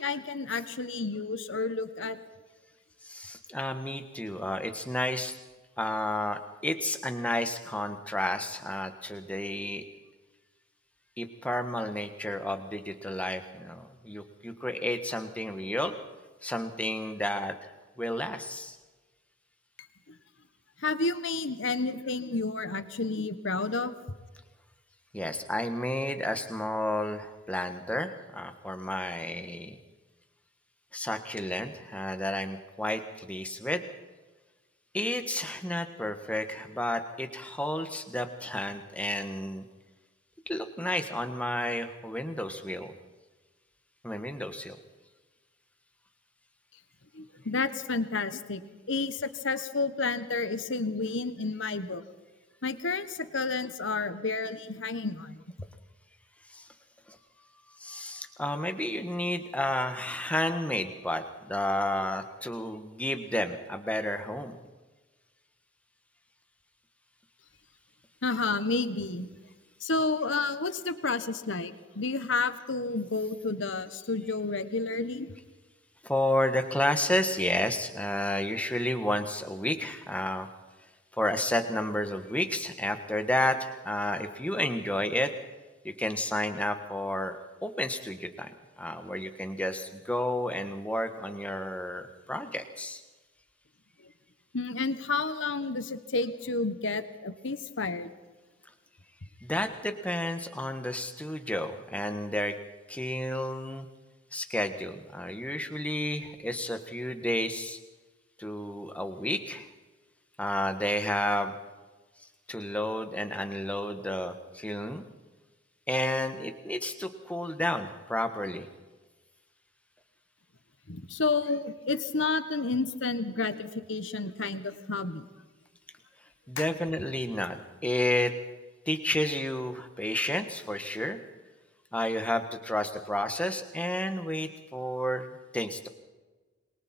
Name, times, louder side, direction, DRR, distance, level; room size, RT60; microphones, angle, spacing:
voice 1, 0.0-2.2 20.8-23.9 47.1-52.0 52.6-55.4 68.2-69.3 69.8-75.3 94.5-98.1 120.9-125.3 126.6-126.7, left 3 dB, 75° left, 11 dB, 1.4 m, -31 dB
voice 2, 3.0-5.3 5.8-9.8 11.2-15.9 16.4-17.7 18.0-18.8 25.1-29.8 30.9-33.8 34.9-39.6 40.5-42.9 44.0-44.8 56.5-56.7 57.1-57.2 57.8-64.6 76.0-80.5 81.2-85.3 85.8-93.0 99.4-102.5 102.9-103.9 104.3-107.8 108.4-109.7 110.4-111.5 112.2-115.0 115.9-118.7 126.5-128.3 128.8-131.2 131.9-135.3 135.5-135.9, left 1 dB, 5° left, 7 dB, 1.5 m, -31 dB
27.5 x 22.5 x 4.5 m, 1.2 s
head